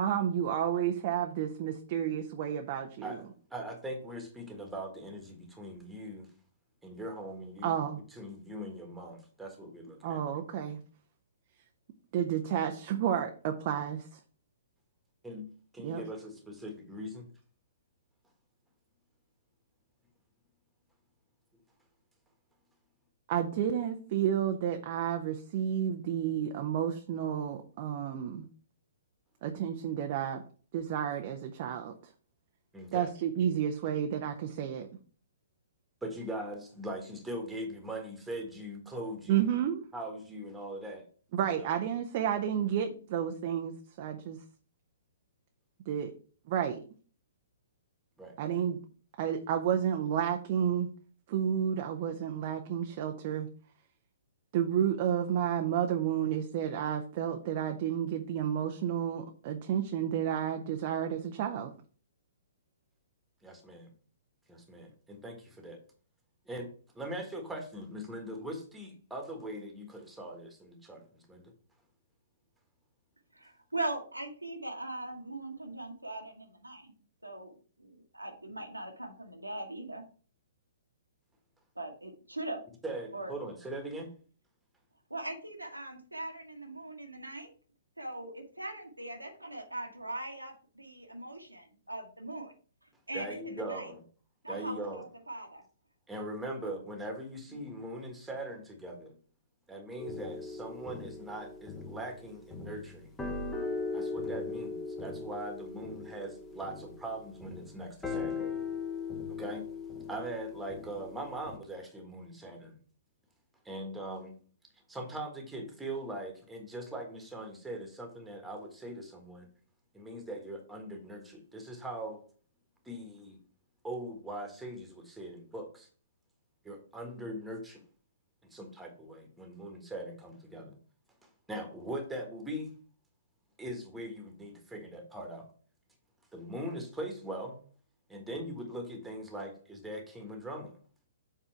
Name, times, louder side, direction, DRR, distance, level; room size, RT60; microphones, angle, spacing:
voice 1, 0.0-3.2 7.6-8.0 10.0-10.8 12.1-14.2 15.8-16.0 23.3-28.5 29.4-30.4 30.7-32.1 32.9-34.9 39.3-39.8 41.3-44.4 45.9-46.1 46.5-46.8 48.4-48.8 49.2-50.9 51.3-53.5 54.5-61.7, right 9 dB, 40° right, 4 dB, 0.7 m, -31 dB
voice 2, 3.0-6.3 6.8-7.8 8.1-10.2 15.2-15.5 15.7-17.3 32.7-33.1 36.0-39.5 39.9-41.0 41.5-41.7 48.2-48.4 63.4-63.9 64.5-65.8 66.5-66.7 66.9-71.5 82.8-84.1 93.1-94.0 94.5-95.0 96.1-99.2 99.7-103.1 103.9-108.5 109.3-109.7 110.1-112.8 113.6-114.3 114.9-119.5 119.9-122.2 122.8-123.4 123.8-125.9 126.6-127.8 128.4-130.8 131.2-132.7 133.6-135.5 136.3-137.6 138.1-140.8, right 1 dB, 5° right, 2 dB, 1.5 m, -41 dB
voice 3, 73.3-76.9 77.2-77.5 77.8-80.0 81.7-82.6 83.1-83.3 85.1-87.5 88.0-92.5 93.1-93.9 94.4-95.6 96.6-96.7, right 2 dB, 85° right, 2 dB, 1.5 m, -40 dB
sound 1, 100.0-111.6, left 4 dB, 10° left, 1.0 m, -39 dB
7.4 x 3.7 x 4.6 m, 0.40 s
figure-of-eight pair, 120°, 0 cm